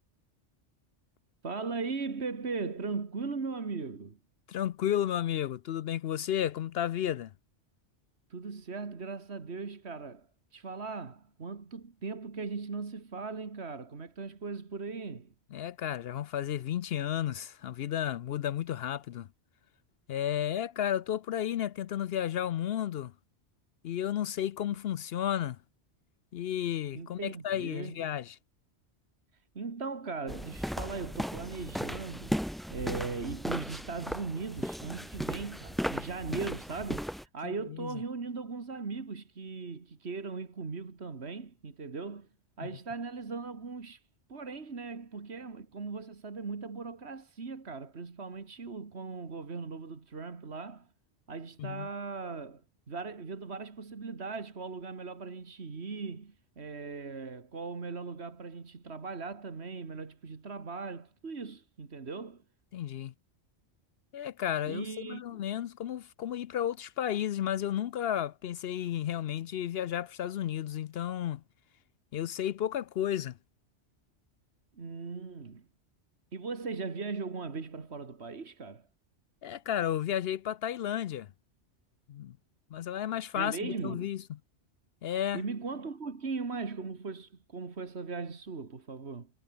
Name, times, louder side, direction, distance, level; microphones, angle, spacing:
voice 1, 1.4-4.2 8.3-15.3 26.9-28.0 29.3-32.4 32.7-42.3 42.6-44.0 44.3-50.9 51.3-62.4 64.7-65.5 74.7-75.7 76.3-78.9 83.3-84.1 85.3-89.3, right 4 dB, 70° right, 2.3 m, -39 dB
voice 2, 4.5-7.3 15.5-19.3 20.1-23.1 23.8-25.6 26.3-28.4 37.4-38.0 51.6-51.9 62.7-63.1 64.1-71.4 72.1-73.4 79.4-81.3 82.1-82.4 82.7-84.2 85.0-85.4, left 10 dB, 65° left, 0.8 m, -33 dB
sound 1, 30.3-37.2, equal, ahead, 1.2 m, -36 dB
omnidirectional pair, 1.2 m